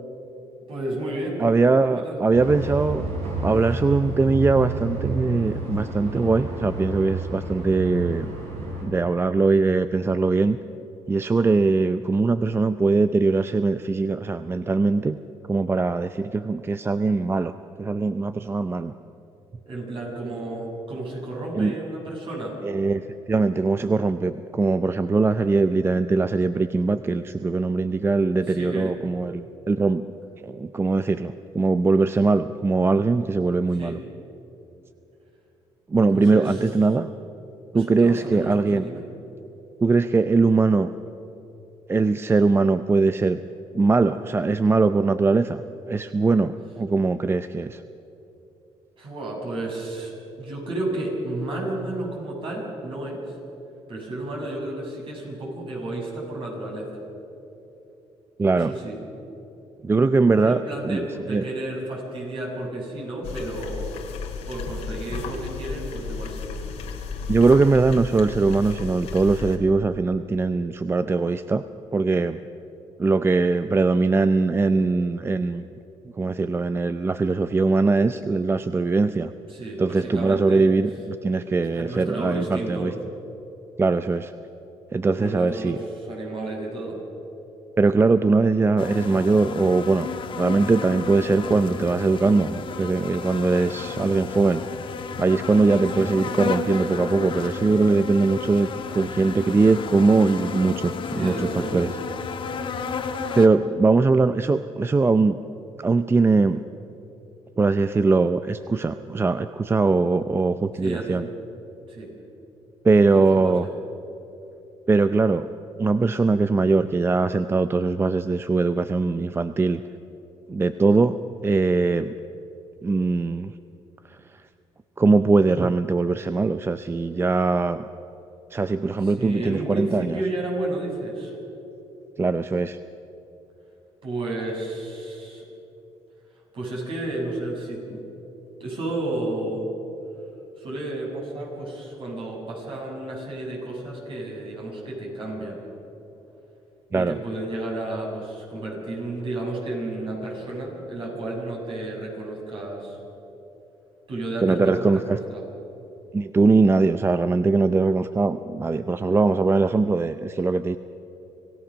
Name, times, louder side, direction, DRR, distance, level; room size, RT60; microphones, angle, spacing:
voice 1, 0.7-1.4 1.9-2.2 19.6-22.6 28.5-28.9 33.8-34.0 36.1-36.6 37.7-39.1 49.0-53.4 53.9-57.0 58.6-58.9 60.3-63.9 64.5-66.5 79.5-80.7 81.7-83.0 85.2-87.0 95.9-96.1 101.1-102.0 110.8-111.3 111.9-112.1 113.1-113.7 129.0-131.4 134.0-135.4 136.5-138.0 138.6-139.7 140.6-145.6 146.9-153.0 154.1-155.4, right 2 dB, 55° right, -1 dB, 6.7 m, -32 dB
voice 2, 1.4-3.1 3.4-8.3 8.8-10.6 11.1-15.2 15.5-18.9 21.5-21.7 22.6-30.1 30.4-34.0 35.9-37.1 37.7-38.9 39.8-40.9 41.9-43.4 43.7-45.6 45.9-47.8 58.4-58.7 59.8-61.5 67.3-71.6 71.9-72.4 73.0-75.7 76.2-79.3 79.8-82.9 83.8-84.3 84.9-85.8 87.8-94.6 95.2-101.3 101.7-101.9 103.3-105.4 105.8-106.6 107.6-111.3 112.8-113.7 114.9-115.5 115.8-119.8 120.5-122.1 122.8-123.5 124.1-124.4 125.0-127.9 128.5-130.2 132.2-132.8 146.9-147.2 154.4-155.2 156.1-160.8, right 3 dB, 20° right, 11 dB, 0.5 m, -21 dB
sound 1, 2.3-8.8, right 2 dB, 85° right, 6.4 m, -30 dB
sound 2, 63.2-69.6, left 5 dB, 90° left, 2.2 m, -34 dB
sound 3, 88.8-103.5, left 5 dB, 50° left, 1.5 m, -32 dB
26.0 x 16.5 x 6.3 m, 3.0 s
cardioid pair, 95°, 11 cm